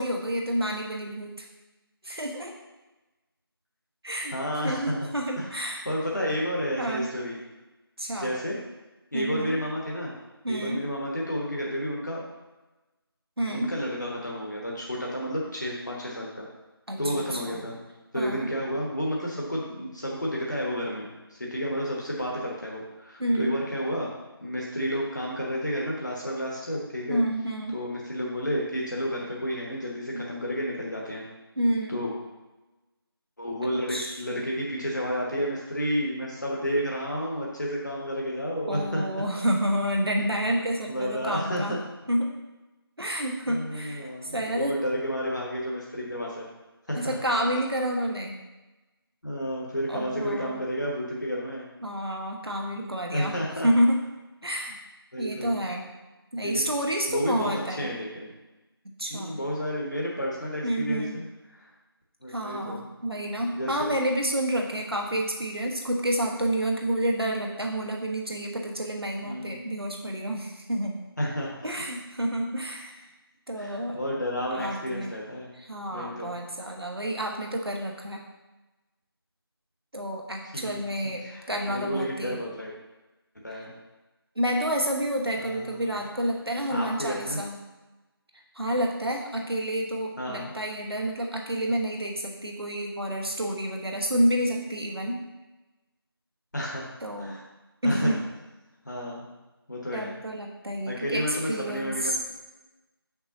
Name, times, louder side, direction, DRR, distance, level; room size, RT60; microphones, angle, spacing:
voice 1, 0.0-1.4 2.0-2.5 4.0-4.4 4.6-5.9 6.8-7.1 8.0-8.3 9.1-9.6 10.4-10.8 13.4-13.7 16.9-17.6 18.1-18.5 23.2-23.6 27.1-27.7 30.1-30.2 31.6-32.0 33.9-34.4 38.7-41.8 42.1-42.3 43.0-44.7 47.0-48.4 49.9-50.6 51.8-53.4 53.6-54.0 54.4-54.8 55.2-55.9 56.3-57.9 59.0-59.5 60.6-61.3 62.3-71.0 71.6-73.1 73.5-74.0 74.5-75.1 75.6-78.2 79.9-82.4 84.4-87.6 88.5-95.2 97.0-97.4 97.8-98.2 99.9-102.2, right 1 dB, 75° right, 1 dB, 1.3 m, -29 dB
voice 2, 4.3-4.9 5.4-7.4 8.1-8.6 9.1-10.1 10.5-12.2 13.5-16.5 17.0-17.8 18.1-24.1 24.4-27.2 27.7-31.3 31.9-32.1 33.4-39.2 40.9-41.8 43.5-46.5 46.9-47.2 49.2-51.6 53.1-53.7 55.1-55.6 56.4-56.7 57.1-57.5 57.8-58.3 59.1-61.2 61.6-61.7 62.2-62.9 63.5-63.9 69.2-69.5 71.2-71.7 73.6-75.5 75.9-76.3 80.5-80.8 81.2-81.4 81.6-82.7 83.4-83.7 85.4-86.0 86.7-87.4 90.2-90.5 96.5-96.8 97.2-97.4 97.8-98.1 98.8-99.3 99.7-100.1 100.9-102.2, equal, 45° left, -3 dB, 1.2 m, -31 dB
6.1 x 6.0 x 2.8 m, 1.1 s
figure-of-eight pair, 175°, 13 cm